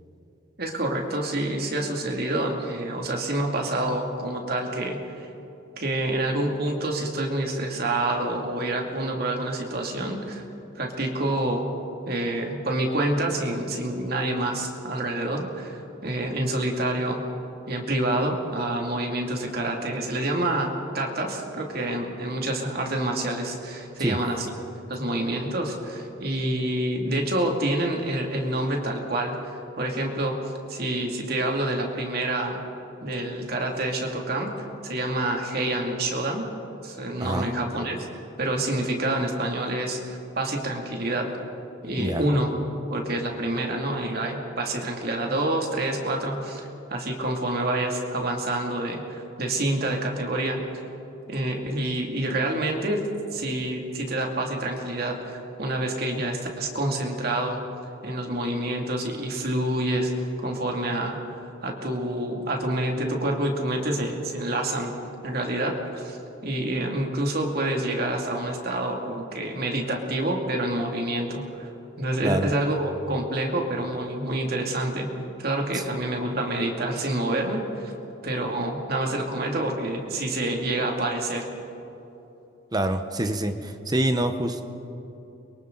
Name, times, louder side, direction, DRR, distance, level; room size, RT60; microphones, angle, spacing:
voice 1, 0.6-5.3 5.8-10.4 10.8-11.6 12.1-17.2 17.7-24.5 24.9-32.6 33.0-36.4 36.8-38.0 38.4-41.3 41.8-42.5 42.9-50.8 51.3-53.0 53.3-57.6 58.0-60.1 60.4-61.2 61.6-64.9 65.2-66.2 66.4-71.7 72.0-75.1 75.4-77.9 78.2-81.5, right 1 dB, 50° right, 1 dB, 2.5 m, -27 dB
voice 2, 37.2-37.5 42.0-42.3 72.2-72.5 75.7-75.8 82.7-84.6, right 1 dB, 20° right, 7 dB, 0.9 m, -26 dB
29.0 x 23.5 x 4.0 m, 2.9 s
head